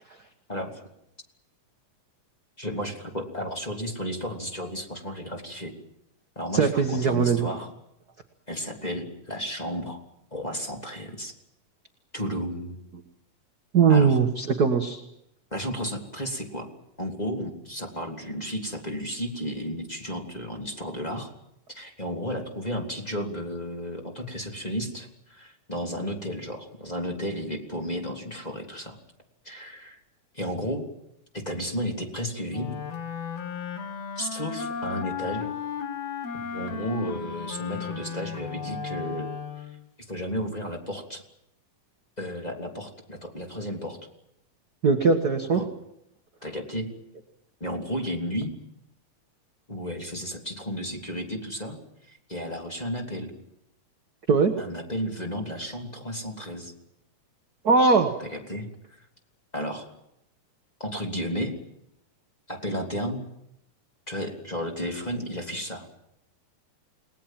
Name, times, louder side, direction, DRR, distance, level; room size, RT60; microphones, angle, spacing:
voice 1, 0.5-0.8 2.6-5.7 6.3-7.7 8.5-10.0 10.3-11.3 12.1-12.8 13.9-14.2 15.5-16.7 17.0-21.3 21.7-29.0 29.4-30.0 30.3-30.8 31.3-32.7 34.1-35.5 36.5-39.2 39.6-39.7 40.1-41.2 42.2-44.0 45.5-45.7 46.4-46.9 47.6-48.5 49.7-53.3 54.6-56.7 58.2-59.0 59.5-59.9 60.8-61.5 62.5-63.2 64.1-66.0, equal, 10° left, 2 dB, 2.8 m, -33 dB
voice 2, 6.5-7.5 13.7-15.0 44.8-45.6 54.3-54.5 57.6-58.1, right 5 dB, 50° right, 5 dB, 1.1 m, -20 dB
Wind instrument woodwind instrument, 32.5-39.9, left 6 dB, 55° left, 2.6 m, -35 dB
30.0 x 19.5 x 7.6 m, 0.81 s
omnidirectional pair, 3.9 m